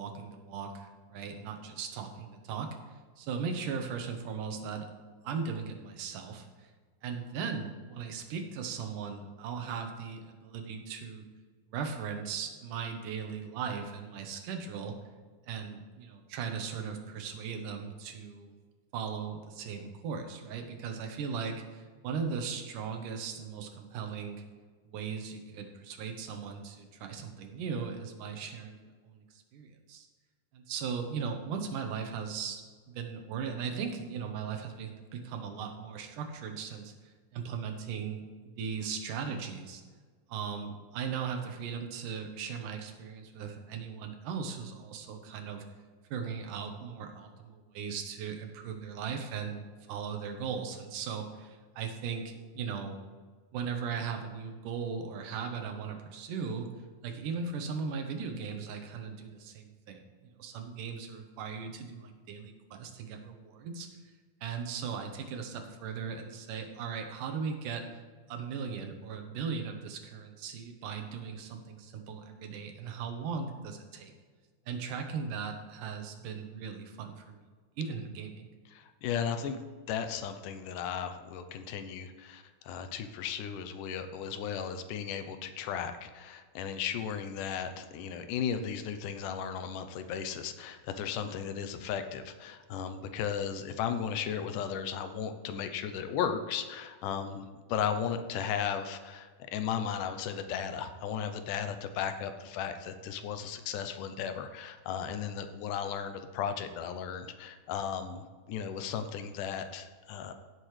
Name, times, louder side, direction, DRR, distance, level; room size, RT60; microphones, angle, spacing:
voice 1, 0.0-2.8 3.2-4.9 5.2-6.7 7.0-11.3 11.7-15.0 15.4-18.5 18.9-24.4 24.9-28.8 29.0-30.1 30.5-32.6 32.9-38.2 38.6-39.8 40.3-45.6 46.1-49.6 49.9-53.0 53.5-56.7 57.0-63.9 64.4-67.9 68.3-74.1 74.7-77.4 77.8-78.5, right 6 dB, 90° right, 4 dB, 2.7 m, -38 dB
voice 2, 78.7-110.3, left 7 dB, 90° left, 9 dB, 2.3 m, -35 dB
16.0 x 7.6 x 3.3 m, 1.5 s
omnidirectional pair, 3.6 m